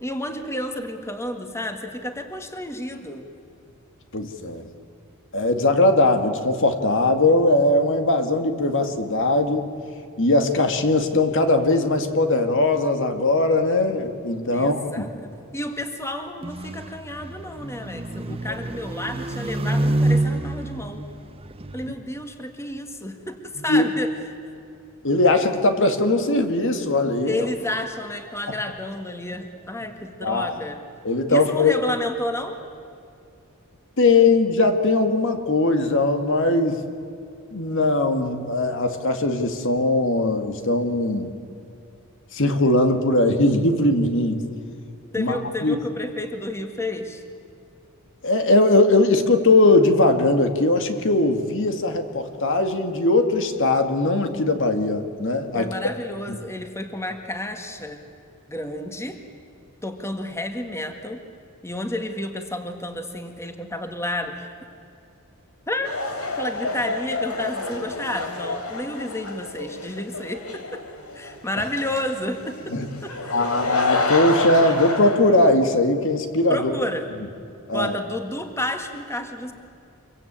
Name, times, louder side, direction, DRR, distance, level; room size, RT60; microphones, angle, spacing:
voice 1, 0.0-3.3 14.5-21.0 21.7-24.1 27.3-30.8 31.3-32.6 45.1-47.2 55.5-58.0 58.5-59.2 59.8-61.2 61.6-64.5 65.7-66.0 66.4-70.8 71.2-73.5 76.5-77.1 77.7-79.5, left 1 dB, 15° left, 6 dB, 1.9 m, -31 dB
voice 2, 4.1-4.7 5.3-9.6 10.2-15.1 18.3-18.4 23.7-23.8 25.0-27.5 30.2-30.6 31.0-31.8 34.0-36.9 37.5-41.3 42.3-44.4 45.2-45.8 48.2-55.7 56.3-56.4 72.7-72.9 73.3-76.7 77.7-77.9, left 2 dB, 60° left, 7 dB, 2.1 m, -20 dB
sound 1, 16.4-21.9, right 1 dB, 25° right, 1.1 m, -27 dB
sound 2, 65.8-75.2, left 3 dB, 80° left, 3.7 m, -29 dB
27.0 x 23.5 x 8.9 m, 2.6 s
head